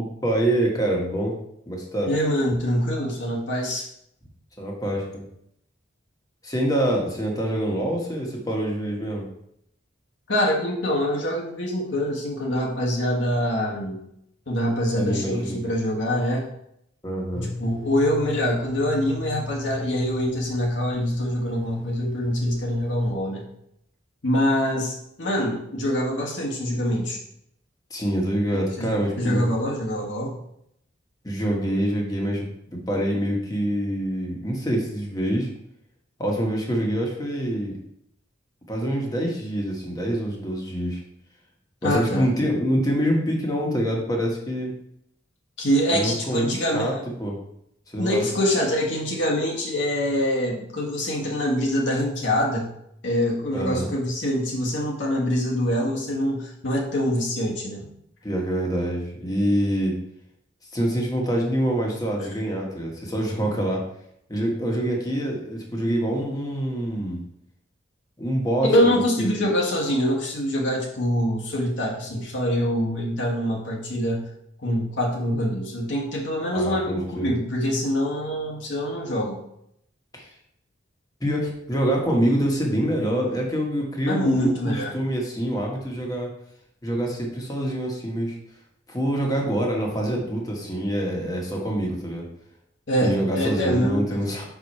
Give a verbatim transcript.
Opa, e aí, cara? Bom? Como é que você E tá? aí, mano, tranquilo? Só na paz? Só na paz, cara. Você ainda, você ainda tá jogando LOL ou você, você parou de vez mesmo? Cara, então, eu jogo de vez em quando, assim, quando a rapaziada, quando a rapaziada Anima chama, assim, aqui. pra jogar, né? Aham. Tipo, ou eu, melhor, quando eu animo e a rapaziada, e aí eu entro, assim, na call, eles estão jogando alguma coisa, eu pergunto se eles querem jogar um LoL, né? Mas, mano, jogava bastante antigamente. Sim, eu tô ligado. Você, Cara, você jogava eu LoL? Jogava LoL? joguei, joguei, mas eu parei meio que. Não sei se de vez. A última vez que eu joguei, eu acho que foi faz uns dez dias, assim, dez ou doze dias. Mas Ah, acho que não tá. tem, não tem o mesmo pique, não, tá ligado? Parece que Que o é que, jogo ficou tipo, muito antigamente. chato, pô. Sei Não é que lá. ficou chato, é que antigamente, é, quando você entra na brisa da ranqueada, é, o negócio fica Aham. viciante. Se você não tá na brisa do elo, você não, não é tão viciante, né? Pior que é verdade. E você não sente vontade nenhuma mais, sei lá, de ganhar, tá ligado? Você só joga lá. Eu, jo- eu joguei aqui, eu, tipo, joguei igual um, um, um Eu não bot. consigo Que, jogar sozinho, eu não consigo jogar, tipo, solitário, assim, só eu entrar numa partida com quatro jogadores. Eu tenho que ter pelo menos um ah, amigo pode crer. comigo, porque senão, senão eu não jogo. Pior que jogar comigo deve ser bem melhor. É que eu, eu É crio o, muito o melhor. costume, assim, o hábito de jogar, jogar sempre sozinho, assim, mas vou jogar agora, na fase adulta, assim, é, é só comigo, tá ligado? E É, jogar é, é a sozinho não mesma tem coisa. noção.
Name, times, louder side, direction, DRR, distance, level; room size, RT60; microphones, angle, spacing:
voice 1, 0.0-1.3 1.7-2.1 4.6-5.2 6.4-9.3 14.9-15.6 17.0-17.5 27.9-29.5 31.2-35.5 36.2-37.8 38.7-41.0 41.8-44.7 45.9-46.9 47.2-47.4 47.9-48.3 53.5-53.9 58.2-60.0 60.7-63.8 64.3-67.2 68.2-69.3 76.5-77.3 80.1-80.3 81.2-86.3 86.8-88.3 88.9-92.3 93.0-94.5, right 1 dB, 20° left, 0 dB, 1.3 m, -25 dB
voice 2, 2.1-3.9 10.3-14.0 14.5-16.4 17.4-23.4 24.2-27.2 28.8-28.9 29.2-30.4 41.8-42.3 45.6-47.0 48.0-52.7 53.0-57.9 68.6-74.2 74.6-79.4 84.1-84.9 92.9-94.3, equal, 70° left, -2 dB, 1.3 m, -25 dB
sound 1, 17.3-23.1, left 2 dB, 90° left, 1.1 m, -33 dB
5.9 x 4.8 x 4.2 m, 0.75 s
head